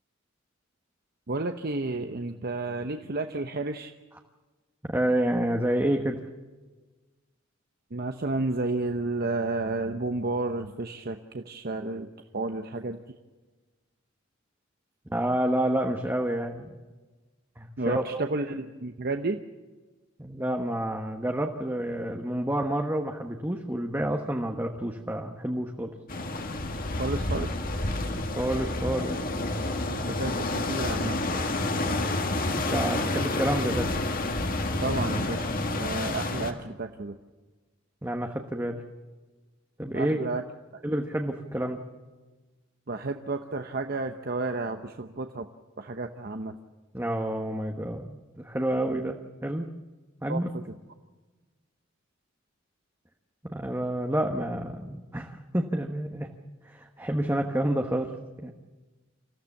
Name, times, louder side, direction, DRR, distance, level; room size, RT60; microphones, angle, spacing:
voice 1, 1.3-3.9 7.9-13.0 17.8-19.4 27.0-27.6 29.9-30.3 30.7-31.2 34.8-37.2 39.9-40.4 42.9-45.5 45.8-46.6 50.3-50.6, right 2 dB, 50° right, 6 dB, 0.9 m, -31 dB
voice 2, 4.9-6.2 15.1-16.7 17.6-18.3 20.2-25.9 28.4-29.2 32.7-33.9 38.0-38.8 39.8-40.3 40.8-41.8 46.9-49.7 50.2-50.5 53.4-56.3 56.6-58.2 58.4-58.5, right 1 dB, 10° right, 3 dB, 1.2 m, -29 dB
sound 1, 26.1-36.5, left 2 dB, 45° left, 1.8 m, -29 dB
27.0 x 15.0 x 7.2 m, 1.3 s
head